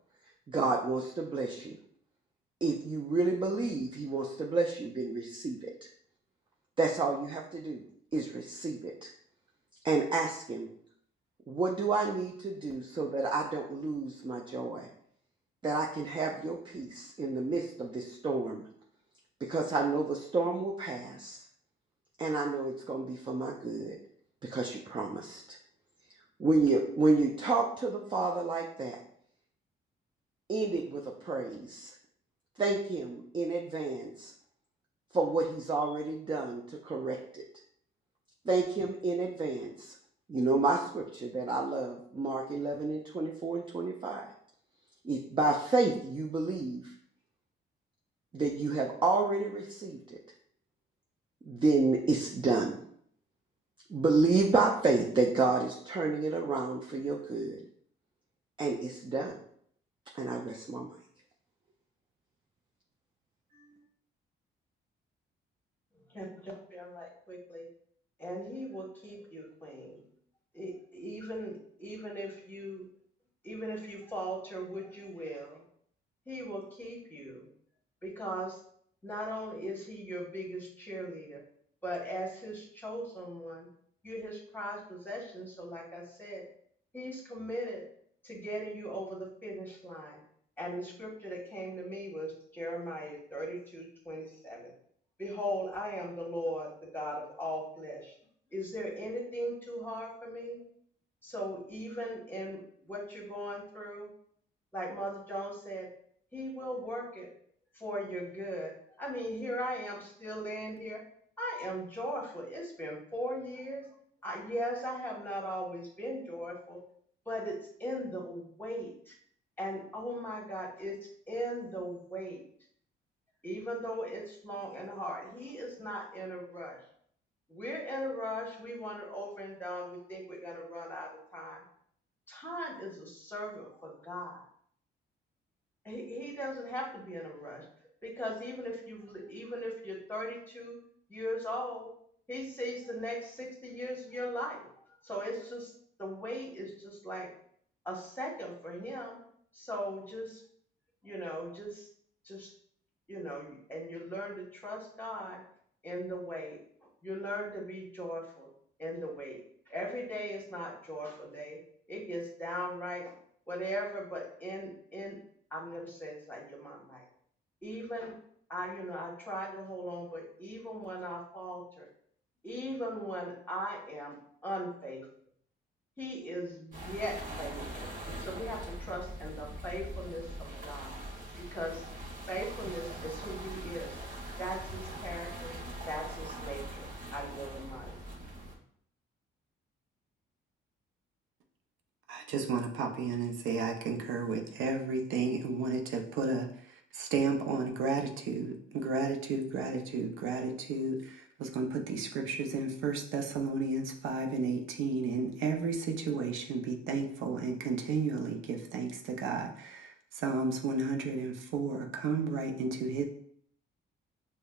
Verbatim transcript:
God wants to bless you. If you really believe he wants to bless you, then receive it. That's all you have to do, is receive it. And ask him, what do I need to do so that I don't lose my joy? That I can have your peace in the midst of this storm. Because I know the storm will pass. And I know it's going to be for my good. Because you promised. When you, when you talk to the Father like that, end it with a praise. Thank him in advance for what he's already done to correct it. Thank him in advance. You know my scripture that I love, Mark eleven and twenty-four and twenty-five. If by faith you believe that you have already received it, then it's done. Believe by faith that God is turning it around for your good. And it's done. And I rest my mic. Can I jump in right quickly? And he will keep you clean. Even, even if you even if you falter, which you will, he will keep you. Because not only is he your biggest cheerleader, but as his chosen one, you're his prized possession. So like I said, he's committed to getting you over the finish line. And the scripture that came to me was Jeremiah thirty-two twenty-seven. Behold, I am the Lord, the God of all flesh. Is there anything too hard for me? So even in what you're going through, like Mother Jones said, he will work it for your good. I mean, here I am still laying here. I am joyful. It's been four years. I, yes, I have not always been joyful, but it's in the wait. And oh my God, it's in the wait. Even though it's long and hard, he is not in a rush. We're in a rush. We want it over and done. We think we're going to run out of time. Time is a servant for God. He, he doesn't have to be in a rush, because even if you even if you're thirty-two years old, he sees the next sixty years of your life. So it's just, the wait is just like a second for him. So just, you know, just just you know, and you learn to trust God in the wait. You learn to be joyful in the wait. Every day is not joyful day. It gets downright whatever, but in in I'm gonna say this like your mom, like even I, you know, I try to hold on, but even when I falter, even when I am unfaithful, he is yet faithful. So we have to trust in the faithfulness of God, because faithfulness is who he is. That's his character. That's his nature. I live in mine. I just want to pop in and say I concur with everything and wanted to put a stamp on gratitude. Gratitude, gratitude, gratitude. I was going to put these scriptures in First Thessalonians five and eighteen. In every situation, be thankful and continually give thanks to God. Psalms one hundred four, come right into his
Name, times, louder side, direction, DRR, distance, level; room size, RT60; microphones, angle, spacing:
voice 1, 0.5-1.7 2.6-5.7 6.8-7.8 8.1-9.1 9.8-10.7 11.5-14.9 15.6-18.6 19.4-21.4 22.2-24.0 24.4-25.6 26.4-29.0 30.5-32.0 32.6-34.3 35.1-37.4 38.5-39.9 40.3-44.2 45.0-46.9 48.3-50.2 51.5-52.8 53.9-57.6 58.6-59.3 60.1-60.9, right 3 dB, 25° right, 0 dB, 0.4 m, -30 dB
voice 2, 65.9-67.7 68.2-70.1 70.5-72.9 73.4-75.6 76.3-77.5 78.0-78.6 79.0-81.4 81.8-83.7 84.0-86.4 86.9-87.8 88.2-90.2 90.6-94.7 95.2-98.1 98.5-100.6 101.2-104.1 104.7-105.9 106.3-107.3 107.7-108.7 109.0-111.0 111.4-113.9 114.2-116.8 117.2-119.1 119.6-121.0 121.3-122.4 123.4-126.8 127.5-131.6 132.3-134.4 135.8-137.6 138.0-140.8 141.1-141.9 142.3-144.7 145.0-145.7 146.0-147.3 147.8-149.2 149.5-150.4 151.0-151.9 152.2-152.5 153.1-155.4 155.8-156.6 157.0-158.5 158.8-159.4 159.7-161.6 161.9-163.1 163.5-165.2 165.5-167.0 167.6-168.1 168.5-171.9 172.4-174.2 174.4-175.1 176.0-177.9 178.2-181.0 181.4-181.8 182.3-184.0 184.4-185.5 185.8-186.9 187.1-187.9, equal, 10° left, -2 dB, 1.2 m, -39 dB
sound 1, 176.7-188.6, right 1 dB, 40° right, 1.4 m, -42 dB
voice 3, 192.1-213.0, right 4 dB, 85° right, 4 dB, 0.5 m, -33 dB
5.1 x 2.2 x 2.3 m, 0.63 s
cardioid pair, 90°, 20 cm